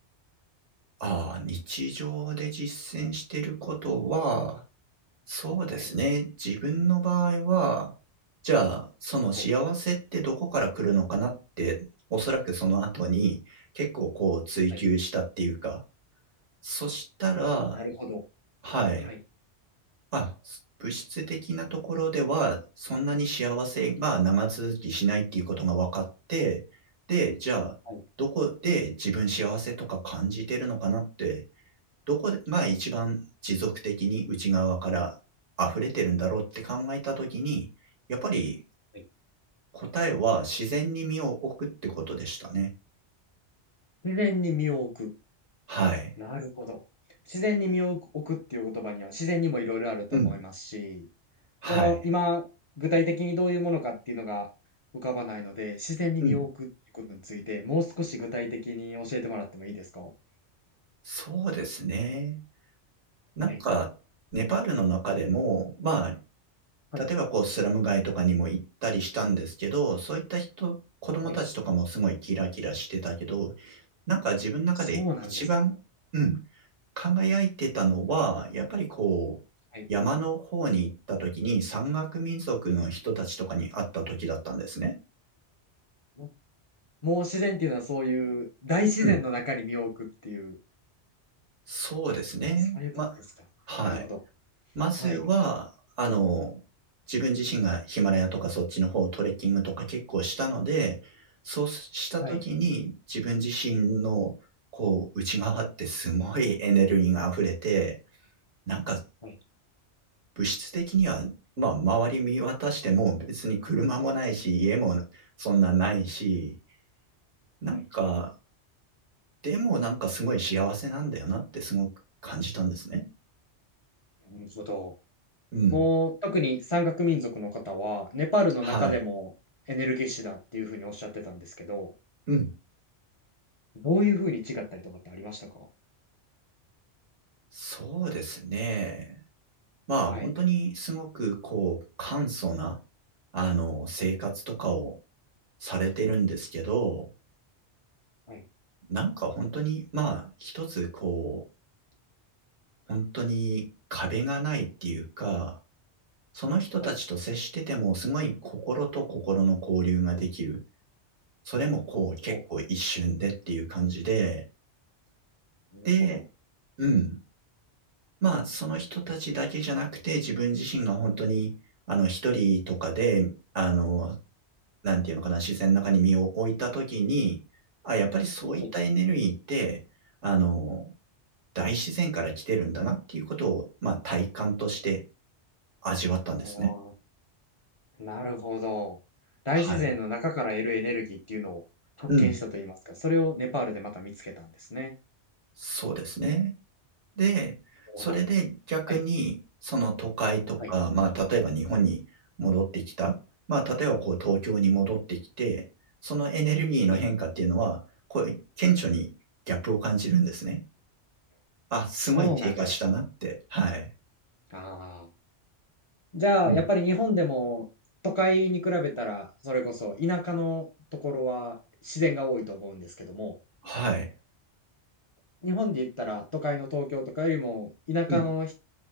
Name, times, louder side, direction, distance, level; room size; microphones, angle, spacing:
voice 1, 1.0-4.6 5.3-7.9 8.4-15.8 16.6-17.8 18.6-19.1 20.1-26.7 27.1-27.7 28.2-31.4 32.1-35.2 35.6-37.7 38.1-38.6 39.7-42.7 45.7-46.1 50.1-50.4 51.6-51.9 56.2-56.4 61.0-62.4 63.4-63.9 64.3-66.2 67.0-73.8 74.1-75.8 76.1-76.4 77.0-79.4 79.9-85.0 89.0-89.1 91.7-93.1 93.7-94.1 94.7-95.7 96.0-96.6 97.1-101.1 101.4-104.4 104.7-108.0 108.7-109.0 110.4-116.5 117.6-118.3 119.4-121.9 122.2-123.1 125.5-125.7 128.6-128.9 132.3-132.5 137.5-139.2 139.9-142.8 143.3-145.0 145.6-147.1 148.9-151.5 152.9-155.6 156.3-160.6 161.4-164.4 165.8-166.2 166.8-167.2 168.2-171.6 171.9-174.2 174.8-177.4 177.8-179.8 180.2-180.9 181.5-185.0 185.8-186.8 189.5-189.9 192.1-192.3 195.6-196.5 197.2-197.6 198.0-202.0 202.4-203.2 203.5-205.7 206.0-207.8 208.1-209.1 209.5-210.6 211.7-213.9 216.4-216.6 223.6-224.1 228.1-228.3, right 5 dB, 85° right, 1.6 m, -28 dB
voice 2, 17.5-18.2 19.0-19.2 27.9-28.0 44.0-45.1 46.2-46.8 47.3-51.1 51.7-52.4 52.8-54.5 54.9-56.5 56.9-60.1 63.4-63.6 66.9-67.0 71.2-71.4 74.9-75.3 79.7-79.9 86.2-86.3 87.0-90.6 92.8-92.9 93.8-94.2 95.0-95.2 102.2-102.4 109.2-109.3 117.6-117.8 124.3-124.9 125.7-129.3 129.7-131.9 133.8-135.7 140.0-140.3 148.3-148.4 156.8-156.9 162.3-162.4 165.7-166.2 178.6-178.7 186.3-186.8 188.0-189.0 189.5-191.6 192.0-194.9 197.9-198.1 198.9-199.0 200.6-200.7 206.9-207.0 212.0-212.7 214.5-215.1 216.1-217.6 218.0-220.7 220.9-221.6 221.8-223.4 225.4-228.5, left 1 dB, 40° left, 0.5 m, -29 dB
4.5 x 2.3 x 2.2 m
omnidirectional pair, 1.2 m